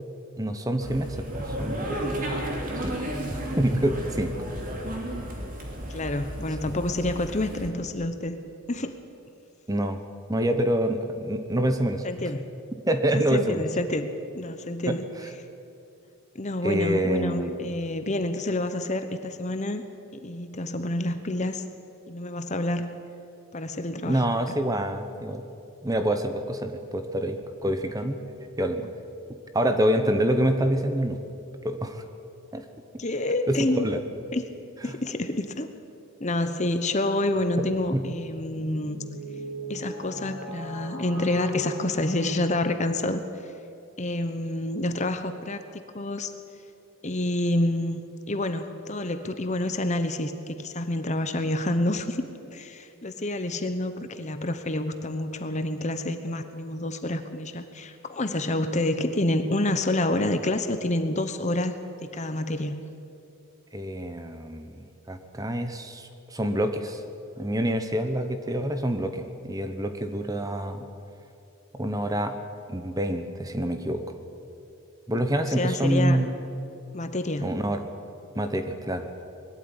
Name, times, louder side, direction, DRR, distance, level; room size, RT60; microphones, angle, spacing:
voice 1, 0.4-1.9 2.8-2.9 3.3-4.3 9.7-10.0 10.3-12.0 12.9-13.6 14.9-15.0 16.6-17.7 24.1-25.4 25.8-28.2 28.6-28.9 29.5-31.2 31.6-32.0 32.5-32.6 33.5-34.0 37.9-38.0 63.7-67.0 67.4-70.9 71.7-72.3 72.7-74.0 75.1-76.3 77.4-77.8 78.3-79.1, right 1 dB, 15° right, 8 dB, 1.1 m, -26 dB
sound 1, 0.8-7.7, right 1 dB, 40° right, 3.1 m, -33 dB
voice 2, 5.9-8.4 8.7-9.0 12.0-12.4 13.1-15.0 16.3-19.8 20.1-21.6 22.1-22.9 23.5-24.3 33.0-33.9 34.3-34.4 34.8-35.7 36.2-39.0 39.7-43.5 44.0-46.3 47.0-48.0 48.3-52.2 52.5-62.8 75.4-76.2 76.9-77.5, left 1 dB, 35° left, 9 dB, 1.0 m, -28 dB
sound 2, 37.3-42.4, equal, 80° right, 6.0 m, -39 dB
21.0 x 12.5 x 9.9 m, 2.6 s
head